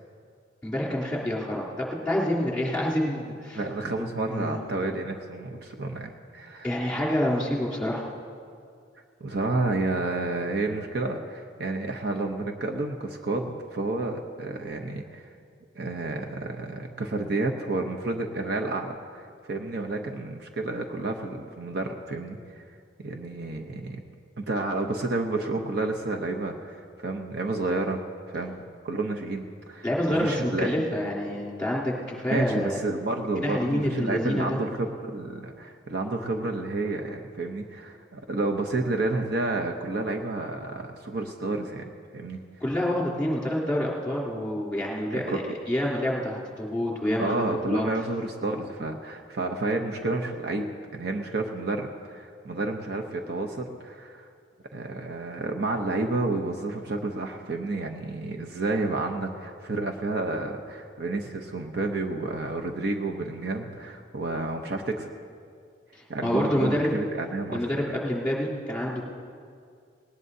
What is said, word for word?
امبارح كان مخبي يا خرا. طب انت عايز ايه من الريال؟ عايز ايه من ده ده خامس مرة على التوالي نخسر من برشلونة يعني. يعني حاجه مصيبه بصراحه. بصراحة هي هي المشكلة. يعني احنا لو بنتكلم كسكواد فهو آه، يعني آه، كفرديات هو المفروض الريال أعلى، فاهمني؟ ولكن المشكلة كلها في في المدرب، فاهمني؟ يعني انت لو بصيت لعيبة برشلونة كلها لسه لعيبة، فاهم؟ لعيبة صغيرة، فاهم؟ كلهم ناشئين. لعيبه صغيره مش مفيش مكلفه، لا. يعني انت عندك ماشي، بس كفايه برضه جناح برضه اليمين مفيش ابن اللعيب اللي اللذينه عنده ده. الخبرة، اللي عنده الخبرة اللي هي يعني، فاهمني؟ لو بصيت للريال هتلاقيها كلها لعيبة سوبر ستارز يعني، فاهمني؟ كلها واخده اتنين وتلاته دوري ابطال، ويعني ولا- كل- ياما لعبوا تحت ضغوط وياما خدوا اه كلهم بطولات. لعيبة سوبر ستارز ف... ف... فهي المشكلة مش في اللعيب، يعني هي المشكلة في المدرب. المدرب مش عارف يتواصل آه، مع اللعيبة ويوظفها بشكل صح، فاهمني؟ يعني ازاي يبقى عندك فرقة فيها آه، فينيسيوس ومبابي ورودريجو وبيلينجهام ومش عارف تكسب؟ ما يعني هو برضه برضه المدرب، مكتبة إعلام المدرب أصلا. قبل مبابي كان عنده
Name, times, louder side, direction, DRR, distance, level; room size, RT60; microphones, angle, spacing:
voice 1, 0.6-3.6 4.0-4.6 6.6-8.0 29.8-32.8 33.4-34.6 42.6-47.3 47.7-47.9 65.9-66.9 67.5-69.0, left 1 dB, 5° left, -7 dB, 3.2 m, -27 dB
voice 2, 3.5-6.8 9.2-15.3 15.8-22.6 23.0-24.0 24.4-28.0 28.3-30.9 32.3-42.4 45.1-45.6 47.2-54.3 54.7-65.1 66.1-67.6, right 2 dB, 55° right, 2 dB, 0.8 m, -30 dB
19.0 x 19.0 x 2.8 m, 2.3 s
head